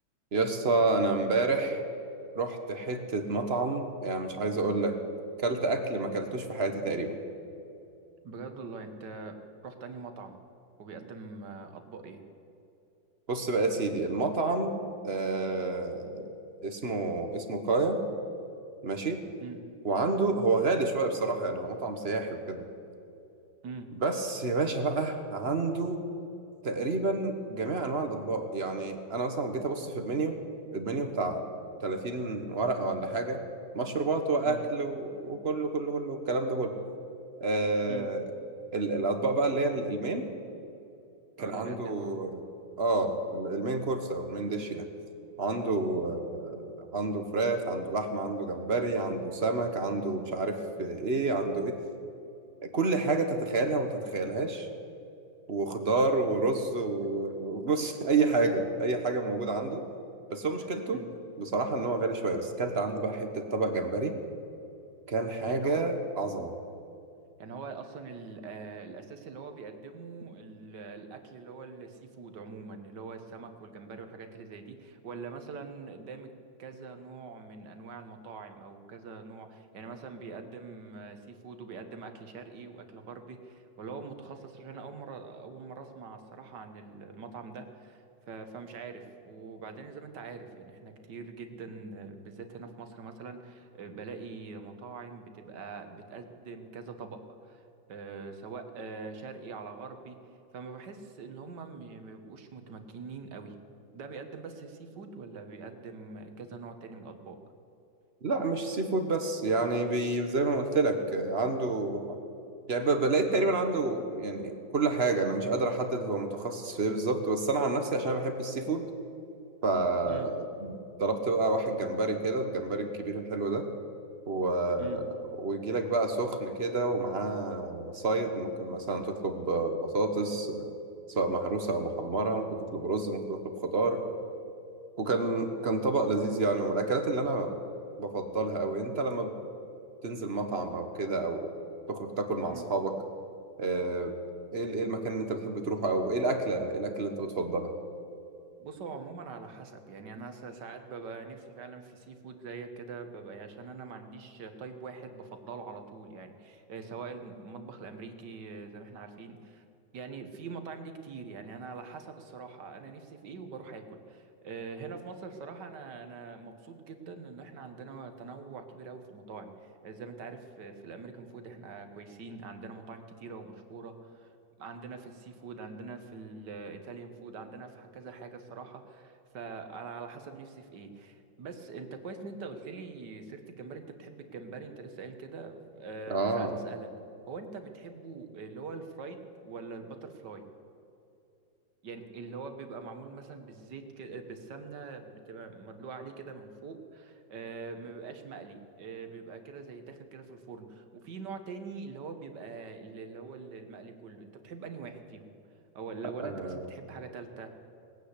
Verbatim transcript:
يا اسطى انا امبارح رحت حتة مطعم، يعني مش عايز اقول لك، كلت اكل ما كلتوش في حياتي تقريبا. بجد والله انت رحت انهي مطعم وبيقدم آه، اطباق ايه؟ بص بقى يا سيدي المطعم. آه اسمه اسمه كايا. ماشي. امم وعنده هو غالي شوية بصراحة، يعني هو مطعم سياحي وكده. امم بس يا باشا بقى عنده تقريبا جميع انواع الاطباق. يعني انا مثلا جيت ابص في المنيو، المنيو بتاع ثلاثين ورقة ولا حاجة، مشروبات امم واكل و- وكله كله كله الكلام ده كله. امم آه ال- الاطباق بقى اللي هي المين، كان الرئيسيات عنده. دي اه اه المين كورس او المين ديش يعني. عنده آه عنده فراخ، عنده لحمه، عنده جمبري، عنده سمك، عنده مش عارف ايه، عنده ايه. كل حاجه تتخيلها وما تتخيلهاش، وخضار ورز و- وبص اي حاجه اي حاجه موجوده عنده. بس هو مشكلته امم بصراحه ان هو غالي شويه. بس كلت عنده بقى حته طبق جمبري، كان يعني هو حاجه عظمه. يعني هو اصلا ال- آه، الاساس اللي هو بيقدمه ال- الاكل اللي هو السي فود عموما، اللي هو السمك والجمبري والحاجات اللي زي دي، ولا مثلا دامج كذا نوع من انواع المطاعم او كذا نوع؟ يعني مثلا بيقدم آه، سي فود وبيقدم اكل شرقي واكل غربي، ولا هو متخصص؟ عشان اول مره اول مره اسمع الصراحه عن ال- المطعم ده. ف- فمش عارف. وبعدين زي ما انت عارف يعني احنا كتير جدا آه، بالذات هنا في مصر مثلا آه، بلاقي مطاعم بتبقى بتقدم كذا طبق، آه، سواء آه، شرقي على غربي. فما بحس ان هم ما بيبقوش متمكنين قوي. ده بيقدم بس سي فود ولا بيقدم كذا نوع تاني من الاطباق؟ لا مش سي فود بس، يعني بي زي ما قلت لك عنده. يعني ب- بلاقي تقريبا عنده يعني كل حاجة. أنا مش قادر أحدد هو متخصص في إيه بالظبط، بس أنا عن نفسي عشان بحب السي فود ف امم ضربت بقى واحد جمبري كده، الجمبري الكبير الحلو ده و... امم ويجي لك بقى سخن كده ومعاه صايد. ممكن مثلا تطلب بطاطس سواء مهروسة أو محمرة، ممكن تطلب رز، ممكن تطلب خضار. وكان كان طبق لذيذ يعني، من الأكلات اللي أنا بفضلها أوي. أنت لما تنزل مطعم أو كده، أو تخرج تاكل مع امم أصحابك، آه، إيه إيه المكان اللي أنت بتحب تروحه، أو إيه الأكلة إيه الأكلة اللي أنت بتفضلها؟ بص، هو عموما على حسب. يعني انا سا- ساعات ببقى نفسي فعلا في سي فود زيك كده، ببقى عشان انا ما عنديش طيب واحد بفضله على طول يعني. آه، سواء المطبخ الامريكي آه، زي ما احنا عارفين، يعني في مطاعم ليه كتير. يعني انا على حسب الصراحه انا نفسي في ايه وبروح اكل. آه، هنا في مصر الصراحه انا انا مبسوط جدا ان احنا عندنا تنوع كبير قوي في المطاعم. آه، زي ما انت عارف آه، في الامريكان فود احنا كويسين، عندنا مطاعم كتيره ومشهوره. عندنا في السي فود، عندنا في الايطاليان فود، عندنا في كذا حاجه الصراحه. فانا على حسب نفسي في ايه. بس انت كويس ان انت قلت لي سيره الجمبري، انت بتحب الجمبري، انت لسه قايل كده. آه، بس عايز آه اسالك، هو انت بتحبه اللي هو الفرايد ولا الباتر فلاي؟ يعني اللي هو بيبقى معمول مثلا بالزيت كده، بالسمنه بتبقى مدلوقه عليه كده من فوق. آه ما بيبقاش مقلي، آه بيبقى كده زي داخل كده في الفرن. وفي نوع تاني اللي هو بيبقى اللي اللي هو المقلي كله. انت بتحب انهي واحد فيهم؟ او ولا ولا انت مثلا بتحب حاجه تالتة؟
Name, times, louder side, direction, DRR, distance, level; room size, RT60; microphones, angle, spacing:
voice 1, 0.3-1.8 2.3-5.0 5.4-7.2 13.3-14.8 15.0-16.3 16.6-18.0 18.8-19.2 19.8-22.7 24.0-26.0 26.6-30.4 30.7-31.5 31.8-33.4 33.7-36.8 37.4-38.3 38.7-40.3 41.4-42.5 42.8-44.9 45.4-51.8 52.6-54.7 55.5-59.8 60.3-61.0 61.4-64.1 65.1-66.5 108.2-112.2 112.7-118.9 119.6-123.7 124.3-130.7 131.1-134.0 135.0-137.5 138.0-139.3 140.0-141.5 141.9-142.9 143.6-144.1 144.5-147.7 186.1-186.6 206.2-206.7, right 3 dB, 40° right, 6 dB, 1.1 m, -29 dB
voice 2, 8.2-9.4 9.6-10.4 10.8-12.2 19.4-19.6 23.6-23.9 34.4-34.6 37.9-38.1 41.4-42.2 60.9-61.1 65.5-65.9 67.4-76.3 76.6-97.2 97.4-97.6 97.9-100.2 100.5-103.6 103.9-107.4 120.1-120.3 124.8-125.0 142.5-142.7 148.6-159.6 159.9-174.3 174.6-186.9 187.3-190.4 191.8-205.3 205.7-207.5, right 4 dB, 60° right, 6 dB, 1.8 m, -43 dB
19.0 x 9.2 x 8.2 m, 2.7 s
omnidirectional pair, 2.2 m